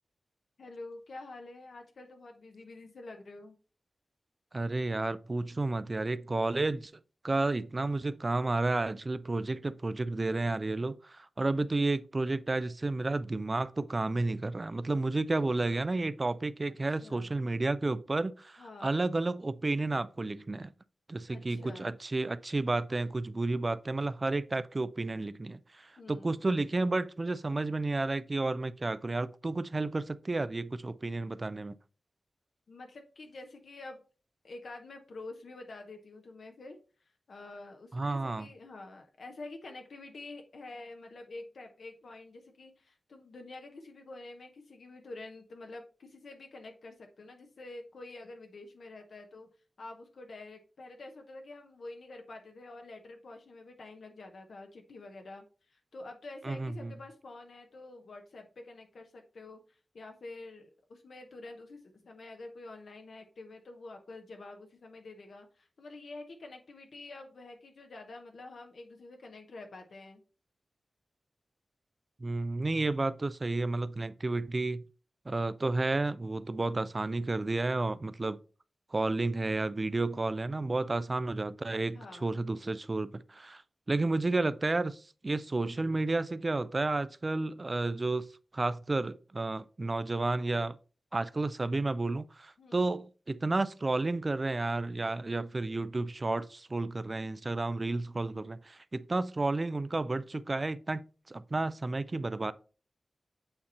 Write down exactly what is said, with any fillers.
Hello, क्या हाल है? आजकल तो बहुत बिजी बिजी से लग रहे हो। अरे यार पूछो मत यार, ये कॉलेज का इतना मुझे काम आ रहा है आजकल। प्रोजेक्ट प्रोजेक्ट दे रहे हैं यार ये लोग। और अभी तो ये एक प्रोजेक्ट आया जिससे मेरा दिमाग तो काम ही नहीं कर रहा है। मतलब मुझे क्या बोला गया ना, ये टॉपिक एक है अच्छा। सोशल मीडिया के ऊपर। हाँ। अलग अलग ओपिनियन आपको लिखने हैं। जैसे कि अच्छा। कुछ अच्छे अच्छी बातें, कुछ बुरी बातें, मतलब हर एक टाइप की ओपिनियन लिखनी है। तो हम्म। कुछ तो लिखे हैं बट मुझे समझ में नहीं आ रहा है कि और मैं क्या करूं यार। तू कुछ हेल्प कर सकती है यार ये कुछ ओपिनियन बताने में? मतलब कि जैसे कि अब एक आध मैं प्रोस भी बता देती हूँ तुम्हें फिर। आ, उसमें हाँ जैसे कि हाँ। हाँ, ऐसा है कि कनेक्टिविटी है। मतलब एक टाइप एक पॉइंट, जैसे कि तुम दुनिया के किसी भी कोने में किसी की भी तुरंत मतलब किसी से भी कनेक्ट कर सकते हो ना। जिससे कोई अगर विदेश में रहता है तो आप उसको डायरेक्ट, पहले तो ऐसा होता था कि हम वो ही नहीं कर पाते थे और लेटर पहुंचने में भी टाइम लग जाता था, चिट्ठी वगैरह। तो अब तो ऐसा हम्म है कि हम्म सबके हम्म। पास फोन है तो व्हाट्सएप पे कनेक्ट कर सकते हो। या फिर उसमें तुरंत उसी स- समय अगर कोई ऑनलाइन है, एक्टिव है, तो वो आपका जवाब उसी समय दे देगा। तो मतलब ये है कि कनेक्टिविटी अब है कि जो ज्यादा मतलब हम एक दूसरे से कनेक्ट रह पाते हैं। हम्म, नहीं ये बात तो सही है। मतलब कनेक्टिविटी तो है। वो तो बहुत आसानी कर दिया है। और मतलब कॉलिंग है या वीडियो कॉल है ना, बहुत आसान हो जाता है एक छोर हाँ। से दूसरे छोर पे। लेकिन मुझे क्या लगता है यार, ये सोशल मीडिया से क्या होता है आजकल, अ, जो खासकर अ, नौजवान या आजकल तो सभी मैं बोलूं तो हम्म। इतना स्क्रॉलिंग कर रहे हैं यार, या या फिर यूट्यूब शॉर्ट्स स्क्रॉल कर रहे हैं, इंस्टाग्राम रील स्क्रॉल कर रहे हैं। इतना स्क्रॉलिंग उनका बढ़ चुका है, इतना अपना समय की बर्बाद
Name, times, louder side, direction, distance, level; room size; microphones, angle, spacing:
voice 1, 0.6-3.5 16.9-17.3 18.6-18.9 21.3-22.0 26.0-26.4 32.7-34.0 34.4-49.5 49.8-70.2 81.9-82.3 92.6-92.9, left 2 dB, 75° left, 0.8 m, -48 dB
voice 2, 4.5-6.9 7.2-20.7 21.1-31.7 37.9-38.5 56.4-56.9 72.2-74.8 75.3-78.4 78.9-83.6 83.9-88.3 88.5-90.8 91.1-101.0 101.3-102.5, right 2 dB, 35° right, 0.4 m, -31 dB
8.6 x 2.9 x 4.1 m
wide cardioid pair, 80°, 0 cm